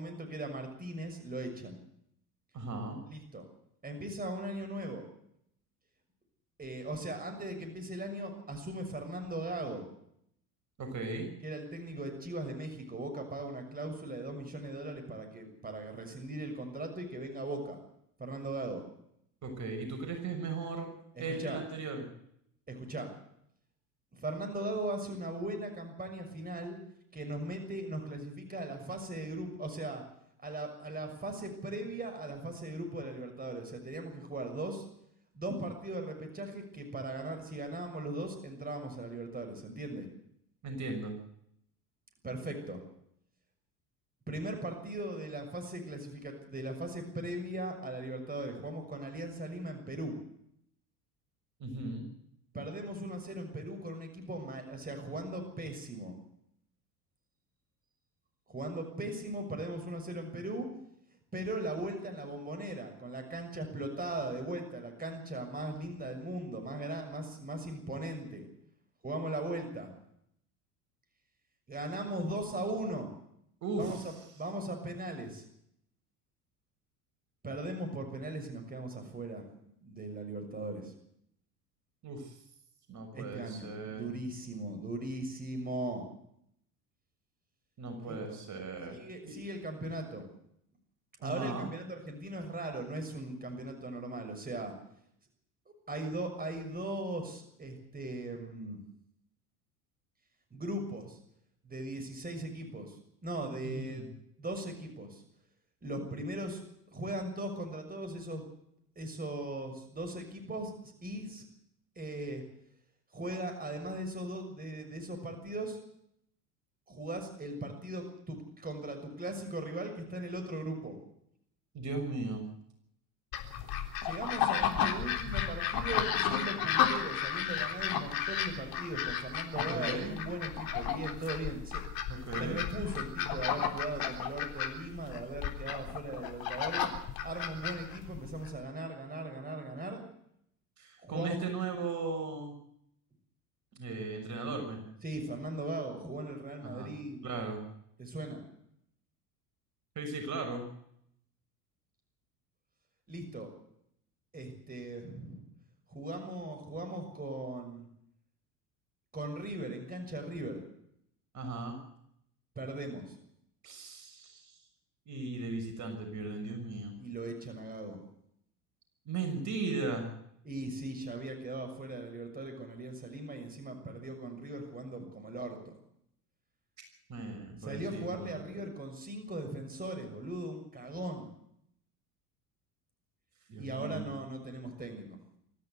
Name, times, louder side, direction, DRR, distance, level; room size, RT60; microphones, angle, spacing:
voice 1, 0.0-1.8 3.1-3.4 3.8-5.0 6.6-9.8 11.4-17.8 18.2-18.8 21.2-21.6 22.7-23.1 24.1-26.8 27.1-30.0 30.4-34.9 35.3-40.1 42.2-42.8 44.3-50.2 52.5-56.1 58.5-60.7 61.3-68.5 69.0-69.9 71.7-73.1 73.8-75.4 77.4-79.5 79.8-80.9 83.1-86.0 88.0-88.4 88.9-90.3 91.2-94.7 95.9-98.8 100.5-101.2 101.6-103.0 103.2-104.0 104.4-105.2 105.8-106.6 106.9-108.4 108.9-111.4 112.0-112.4 113.1-115.8 116.9-121.0 124.0-131.8 132.4-136.9 137.2-140.0 141.0-141.4 145.0-147.3 148.0-148.4 153.1-153.5 154.3-155.4 155.9-157.9 159.1-160.6 162.6-163.2 167.0-168.0 170.4-175.7 177.6-181.3 183.6-185.2, right 1 dB, 20° right, 5 dB, 6.5 m, -39 dB
voice 2, 2.5-3.0 10.8-11.3 19.4-20.9 21.2-22.0 40.6-41.1 51.6-52.1 73.6-74.1 82.0-82.4 82.9-84.1 87.8-89.0 91.2-91.7 103.6-104.1 121.7-122.4 129.5-130.2 132.1-132.6 140.8-142.5 143.7-144.8 146.6-146.9 147.2-147.6 150.0-150.7 161.3-161.8 163.6-164.6 165.1-166.9 169.1-170.0 177.1-178.3 183.5-184.1, right 3 dB, 40° right, 5 dB, 6.4 m, -37 dB
sound 1, 123.3-138.5, left 9 dB, 50° left, 3.8 m, -33 dB
24.5 x 14.5 x 8.2 m, 0.72 s
figure-of-eight pair, 70°, 44 cm